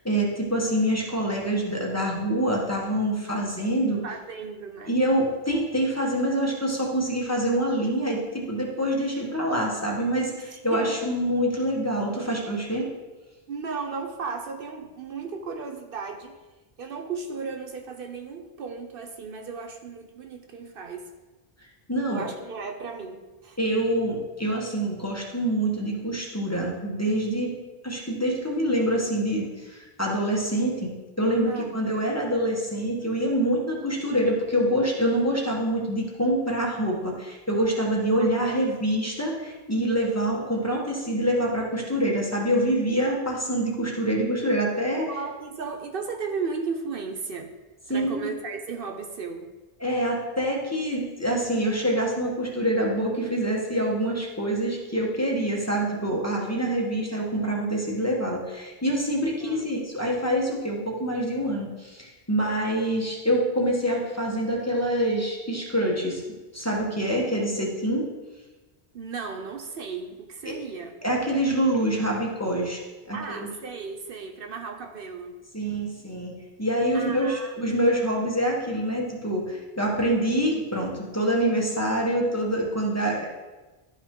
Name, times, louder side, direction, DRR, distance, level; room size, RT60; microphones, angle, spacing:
voice 1, 0.0-4.0 4.9-12.9 21.9-22.3 23.6-27.5 27.8-30.9 31.2-45.1 47.9-48.3 49.8-66.2 66.5-68.1 70.5-70.6 71.0-72.8 73.1-73.5 75.5-76.3 76.6-83.3, right 1 dB, 15° left, -2 dB, 1.3 m, -26 dB
voice 2, 4.0-5.0 10.3-11.0 13.5-16.4 16.8-21.1 22.1-23.6 31.4-31.7 38.4-38.6 45.1-47.6 47.9-49.5 59.4-59.7 68.9-70.9 73.1-75.4 76.9-77.5, right 5 dB, 65° right, 5 dB, 0.8 m, -35 dB
12.0 x 5.3 x 3.8 m, 1.2 s
omnidirectional pair, 1.0 m